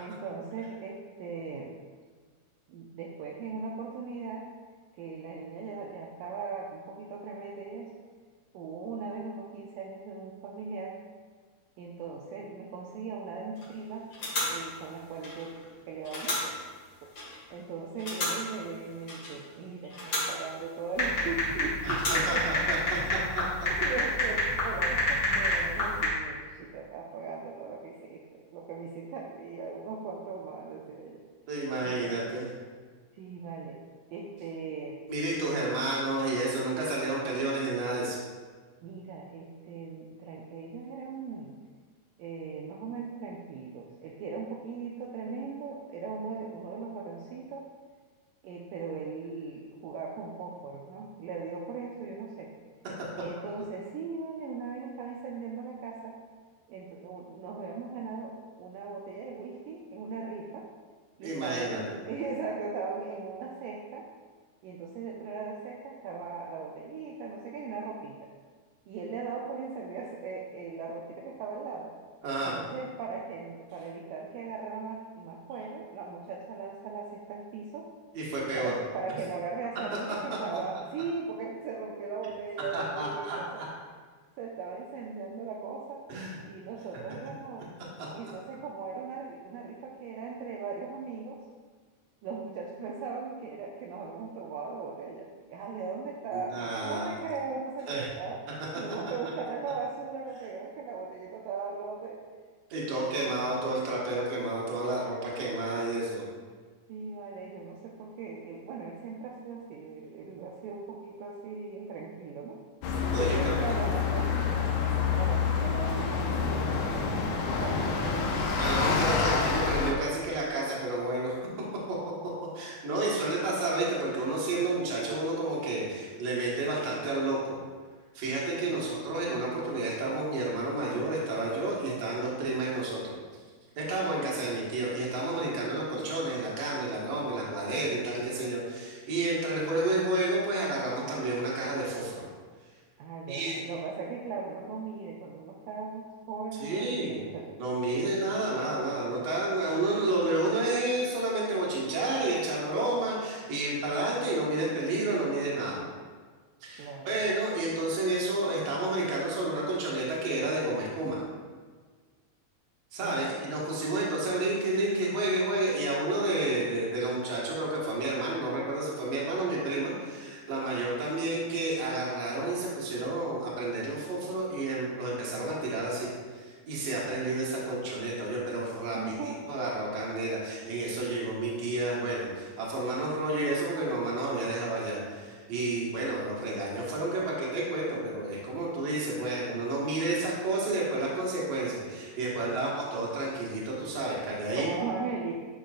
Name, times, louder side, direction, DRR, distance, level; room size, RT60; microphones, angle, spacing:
voice 1, 0.0-1.7 2.7-4.5 5.0-7.9 8.5-10.9 11.8-14.1 14.5-15.5 15.9-16.5 17.0-17.1 17.5-22.5 23.4-28.2 28.5-31.2 31.8-32.2 33.1-33.8 34.1-35.0 38.8-41.5 42.2-47.7 48.4-52.5 53.2-56.2 56.7-60.7 61.2-64.1 64.6-68.3 68.9-71.9 72.4-77.9 78.6-83.7 84.4-86.1 86.4-87.7 88.1-91.4 92.2-98.4 98.7-102.2 102.8-103.3 106.9-112.6 113.3-118.5 128.7-129.0 143.0-147.5 156.8-157.1 163.0-163.3 178.9-179.6 192.3-192.7 194.6-195.3, right 5 dB, 85° right, -1 dB, 1.9 m, -38 dB
sound 1, 13.6-13.8 14.1-15.7 16.0-17.6 18.0-19.6 19.8-21.4 21.8-23.0, left 1 dB, 45° left, 1.7 m, -36 dB
sound 2, 21.0-26.1, left 1 dB, 60° left, 0.9 m, -28 dB
voice 2, 21.8-23.7 31.5-32.5 35.1-38.2 61.2-61.8 72.2-72.6 78.1-78.8 82.7-83.4 86.1-86.4 96.3-97.1 97.9-98.1 102.7-106.2 113.1-113.6 118.6-121.3 122.5-127.6 128.1-133.1 133.8-142.2 143.3-143.6 146.6-147.3 147.6-155.8 156.6-161.2 162.9-179.0 179.2-194.7, right 2 dB, 55° right, -5 dB, 2.1 m, -30 dB
sound 3, 112.8-119.9, left 5 dB, 80° left, 1.8 m, -27 dB
10.0 x 5.2 x 2.4 m, 1.5 s
omnidirectional pair, 4.3 m